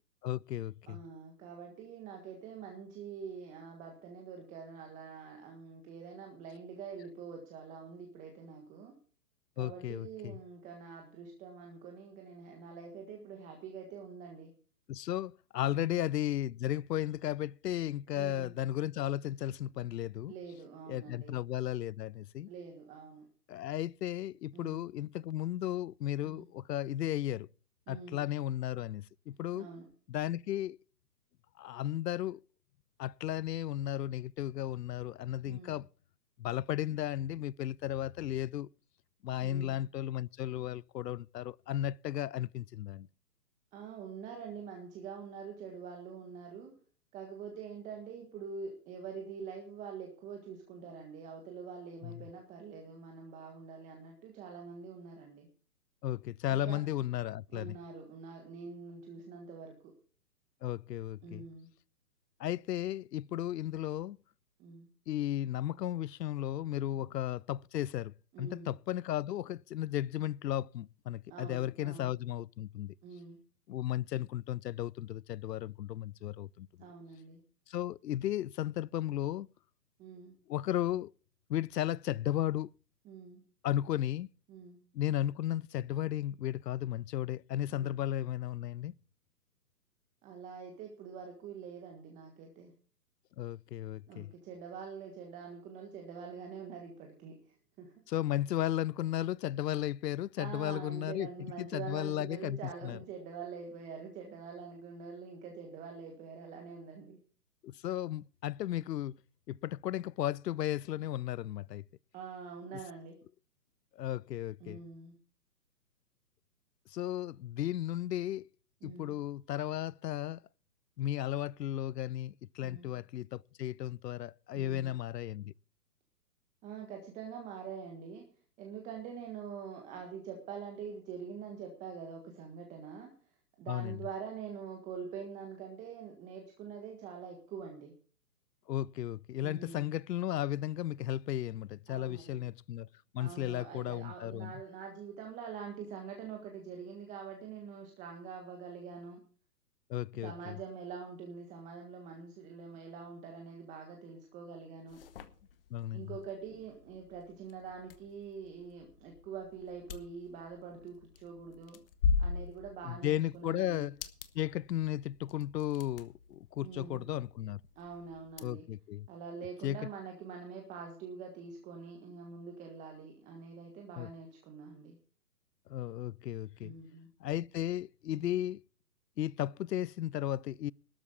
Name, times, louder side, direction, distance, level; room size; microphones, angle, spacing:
voice 1, 0.2-1.0 9.6-10.4 14.9-20.3 20.9-22.5 23.5-27.5 27.9-29.7 30.1-30.8 31.6-32.4 33.0-35.9 36.4-38.7 39.2-43.1 52.0-52.3 56.0-57.8 60.6-61.5 62.4-64.2 65.1-72.9 73.7-76.7 77.7-79.5 80.5-81.1 81.5-82.7 83.6-84.3 84.9-88.9 93.4-94.3 98.1-101.3 101.6-103.0 107.6-109.2 109.5-111.8 112.7-112.8 114.0-114.8 116.9-118.4 118.8-120.4 121.0-125.5 133.7-134.0 138.7-142.9 143.1-144.5 149.9-150.6 155.7-156.2 162.8-164.0 164.3-167.6 168.4-169.1 169.6-169.9 174.0-174.1 175.7-176.7 177.2-178.6 179.2-180.7, left 12 dB, 80° left, 0.5 m, -35 dB
voice 2, 0.9-9.0 9.6-14.5 15.7-16.1 18.1-18.6 20.3-21.4 22.5-23.3 24.5-24.8 26.2-26.5 27.9-28.2 29.5-29.8 35.4-35.8 39.4-39.8 43.7-46.7 47.1-55.5 56.5-56.8 57.5-59.9 61.2-61.7 64.6-64.9 66.9-67.1 68.3-68.7 71.3-72.1 73.0-73.4 76.8-77.4 80.0-80.3 83.0-83.4 84.5-84.8 87.7-88.0 90.2-92.7 94.1-97.9 100.4-107.2 112.1-113.2 114.6-115.1 118.8-119.2 122.6-122.9 124.5-124.9 126.6-128.2 128.6-133.1 133.6-137.9 139.4-139.9 141.9-142.4 143.2-149.2 150.2-155.0 155.9-161.8 162.2-163.9 166.6-167.1 167.7-168.6 169.1-175.0 176.6-177.1 178.1-178.3, right 6 dB, 15° right, 1.5 m, -45 dB
sound 1, 154.9-168.4, left 5 dB, 35° left, 1.0 m, -40 dB
12.5 x 7.4 x 8.4 m
hypercardioid pair, 150°, 48 cm